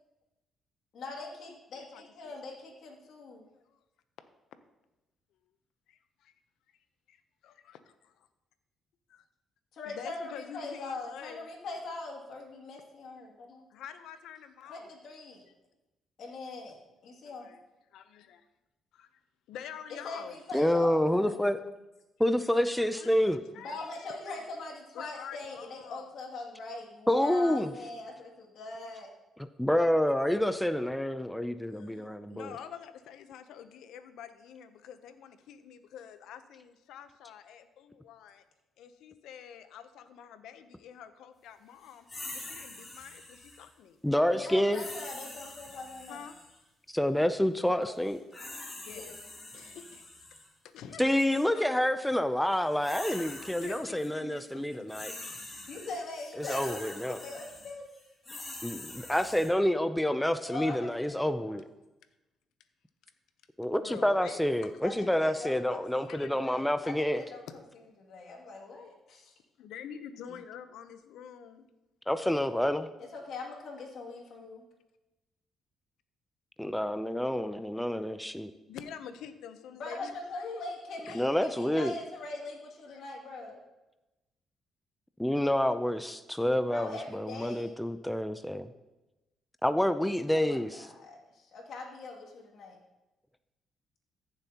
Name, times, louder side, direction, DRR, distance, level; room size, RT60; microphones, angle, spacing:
voice 1, 0.9-3.5 9.7-13.6 14.6-15.4 16.2-16.8 17.0-17.5 20.0-21.7 23.6-29.1 44.3-46.2 47.7-48.0 48.9-49.2 55.7-57.8 60.4-61.6 64.8-67.4 68.0-69.3 73.1-74.6 79.8-83.6 86.7-87.8 90.3-92.8, left 3 dB, 70° left, -1 dB, 2.4 m, -42 dB
voice 2, 1.9-2.4 5.9-6.3 7.1-7.2 7.4-8.1 9.8-11.5 13.7-15.0 16.5-16.6 17.2-17.6 17.9-18.4 18.9-19.2 19.5-20.3 23.0-24.3 24.9-26.1 31.7-38.4 38.8-42.1 42.3-44.0 44.4-45.0 46.1-46.4 48.8-49.1 49.5-50.1 50.7-51.7 53.1-54.9 63.7-64.7 66.0-66.3 69.6-71.7 78.7-80.4 81.0-81.2 82.9-83.0, left 8 dB, 85° left, 10 dB, 0.7 m, -47 dB
voice 3, 20.5-21.6 22.2-23.4 27.1-27.7 29.6-32.5 44.0-44.8 46.9-48.2 51.0-55.1 56.5-57.2 58.6-61.6 63.6-67.2 72.1-72.9 76.6-78.5 81.1-81.9 85.2-88.7 89.6-90.9, left 1 dB, 5° left, 10 dB, 0.5 m, -28 dB
sound 1, 42.1-43.7 44.7-46.6 48.0-50.5 51.2-51.4 52.5-54.1 54.4-59.5, left 2 dB, 30° left, 3.0 m, -44 dB
14.5 x 7.0 x 2.9 m, 1.0 s
cardioid pair, 90°, 0 cm